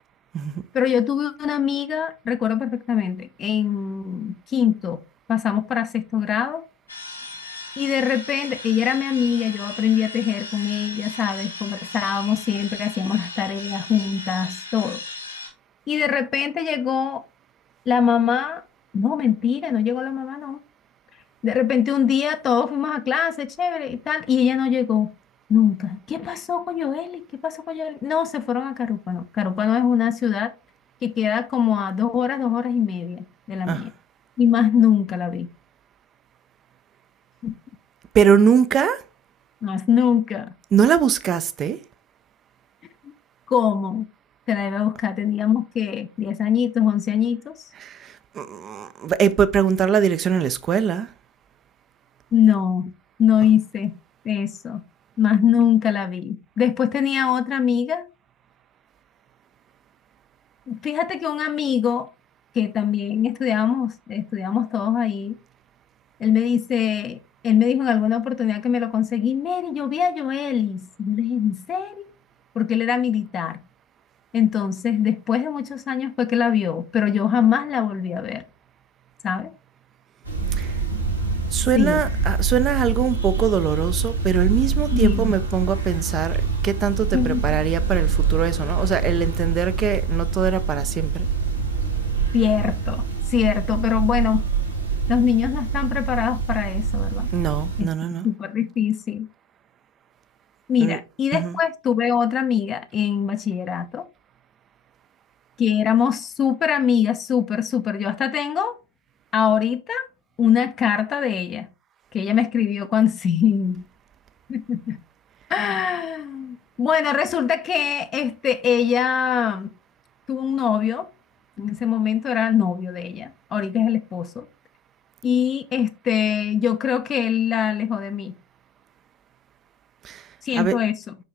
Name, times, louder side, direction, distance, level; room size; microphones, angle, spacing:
voice 1, 0.7-5.0 5.3-6.6 7.8-15.0 15.9-17.2 17.9-18.6 18.9-20.6 21.4-25.1 25.5-30.5 31.0-33.9 34.4-35.5 37.4-37.6 39.6-40.5 43.5-44.1 44.5-47.5 52.3-52.9 53.2-54.0 54.2-54.8 55.2-58.1 60.7-62.1 62.5-65.3 66.2-67.2 67.4-72.0 72.5-73.6 74.3-78.4 79.2-79.5 81.7-82.0 84.9-85.3 87.1-87.4 92.3-93.0 93.3-94.4 95.1-97.3 97.8-97.9 98.2-99.3 100.7-104.0 105.6-108.7 109.3-110.1 110.4-111.7 112.1-113.8 114.5-115.0 115.5-119.7 120.3-121.1 121.6-124.5 125.2-128.3 130.4-131.0, left 8 dB, 25° left, 0.6 m, -22 dB
sound 1, 6.9-15.5, left 3 dB, 80° left, 1.7 m, -36 dB
voice 2, 38.1-39.0 40.7-41.8 47.7-51.1 80.5-80.8 81.5-86.4 86.6-91.3 97.3-98.3 100.8-101.0 101.3-101.6 130.0-130.8, right 7 dB, 25° right, 0.6 m, -22 dB
sound 2, 80.2-97.8, right 5 dB, 90° right, 1.9 m, -24 dB
5.6 x 5.2 x 3.5 m
figure-of-eight pair, 90°, 0 cm